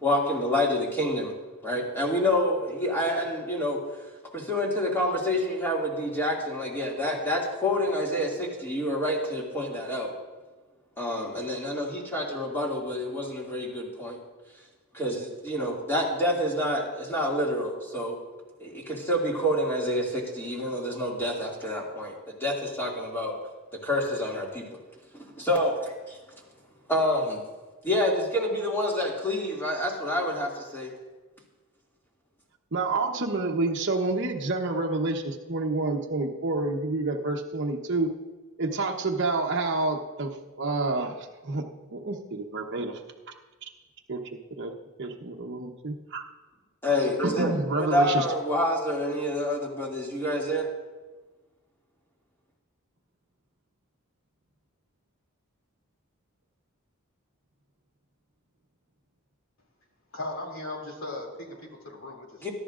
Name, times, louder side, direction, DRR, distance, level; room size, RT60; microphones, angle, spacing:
voice 1, 0.0-1.3 1.6-3.8 4.3-10.1 11.0-14.2 14.9-18.2 18.6-22.1 22.4-23.3 23.8-24.6 25.1-25.8 26.9-27.4 27.8-30.9 46.8-47.5 47.9-50.7 62.4-62.5, left 1 dB, 10° left, -3 dB, 2.3 m, -27 dB
voice 2, 32.7-38.1 38.6-43.0 44.1-46.2 47.2-48.2, right 3 dB, 55° right, 1 dB, 1.0 m, -29 dB
voice 3, 60.1-62.5, left 2 dB, 65° left, -1 dB, 2.7 m, -37 dB
21.5 x 11.5 x 2.5 m, 1.2 s
head